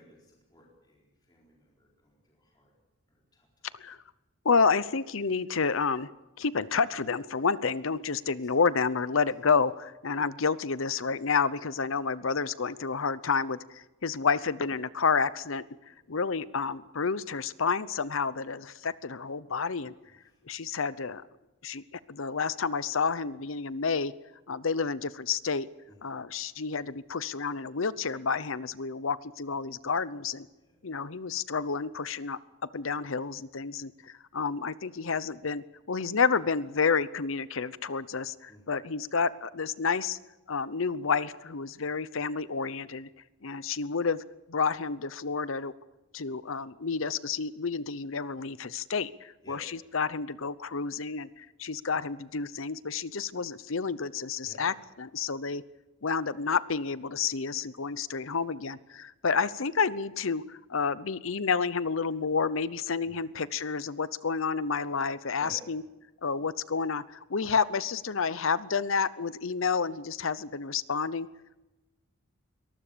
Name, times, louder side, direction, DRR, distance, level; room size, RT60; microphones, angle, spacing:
voice 1, 0.0-2.7 3.1-3.5 8.2-8.3 15.8-16.0 20.1-20.4 25.9-26.1 30.5-30.8 38.5-38.6 49.4-49.6 54.4-54.6 63.0-63.3 65.4-65.6, left 1 dB, 20° left, -3 dB, 4.3 m, -56 dB
voice 2, 4.4-6.1 6.4-19.9 20.5-21.2 21.6-24.1 24.5-25.7 26.0-30.5 30.8-32.4 32.7-40.2 40.5-43.1 43.4-44.2 44.5-45.7 46.1-55.6 56.0-65.8 66.2-71.3, left 5 dB, 75° left, 17 dB, 0.8 m, -30 dB
23.0 x 19.5 x 6.9 m, 1.0 s
head